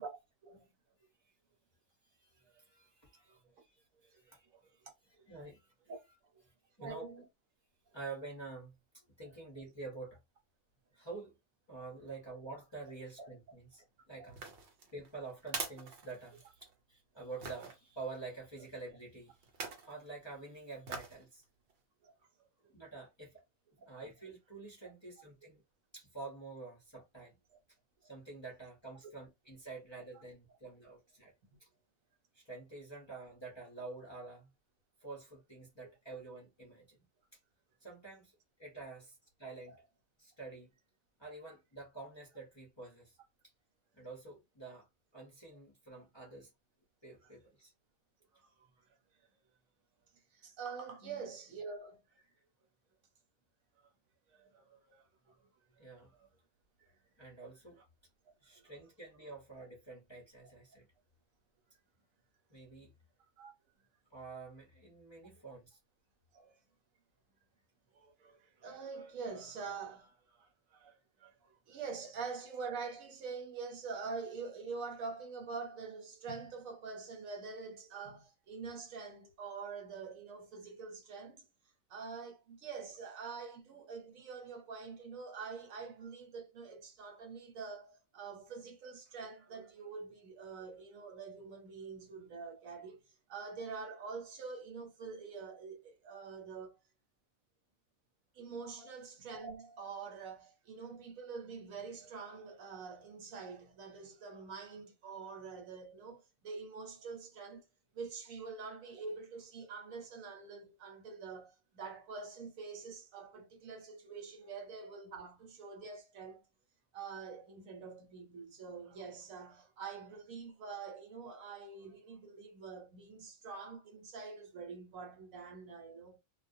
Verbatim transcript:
I, you know, I have been um, thinking deeply about how, uh, like, uh, what the real strength means. Like, uh, people often think that uh, about the power, like a physical ability, or like a winning a battles. But uh, if I feel truly strength is something far more uh, subtle, something that uh, comes from inside rather than from the outside. Strength isn't uh, that uh, loud or uh, forceful things that everyone imagine. Sometimes it has silent, steady, or even the calmness that we possess, and also the unseen from others pe- peoples. Uh, yes, yeah. Yeah, and also strength can be of uh, different types, as I said. Maybe um, in many forms. Uh, yes, uh, yes, as you were rightly saying, yes, uh, you, you are talking about the strength of a person, whether it's uh, inner strength or the, you know, physical strength. Uh, yes, I do agree on your point. You know, I, I believe that no, it's not only the uh, physical strength that you would be, uh, you know, the human beings would uh, carry. Uh, there are also, you know, phy- uh, uh, the emotional strength, or uh, you know, people will be very strong uh, inside, that is the mind, or uh, the, you know, the emotional strength, which we will not be able to see unless and until, until the that person faces a particular situation where they will have to show their strength uh, in front of the people. So yes, uh, I believe, uh, you know, I really believe uh, being strong inside is very important than uh, you know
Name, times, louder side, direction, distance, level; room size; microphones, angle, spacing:
voice 1, 2.2-4.5 4.7-4.8 5.3-5.7 6.4-6.5 6.8-7.1 7.9-10.2 10.9-11.3 11.7-14.4 14.9-19.5 19.8-21.4 22.6-23.4 23.7-25.6 25.9-27.4 28.0-31.3 31.6-31.7 32.3-34.5 35.0-37.1 37.8-38.3 38.6-39.8 40.2-40.7 41.2-43.2 43.9-44.9 45.1-46.5 47.0-47.7 51.0-51.2 55.8-56.1 57.2-57.8 58.4-60.8 62.5-62.9 64.1-65.8 98.7-98.9, right 3 dB, 30° left, 0.5 m, -48 dB
voice 2, 3.3-3.6 4.1-4.2 4.4-4.6 5.1-5.2 5.9-6.0 6.3-6.4 6.8-7.2 14.2-14.3 22.0-22.1 30.1-30.2 46.2-46.3 47.2-47.3 48.3-48.9 50.3-52.3 53.8-53.9 54.3-55.5 55.8-55.9 56.1-56.3 56.8-56.9 58.5-58.7 63.4-63.5 66.3-66.5 67.9-81.5 81.9-93.0 93.3-96.8 98.3-107.6 107.9-116.4 116.9-126.2, right 5 dB, 85° right, 1.2 m, -46 dB
sound 1, 14.3-16.7 17.4-17.8 19.4-19.9 20.9-21.2 21.7-21.8, right 4 dB, 65° right, 0.9 m, -43 dB
2.2 x 2.1 x 2.5 m
omnidirectional pair, 1.4 m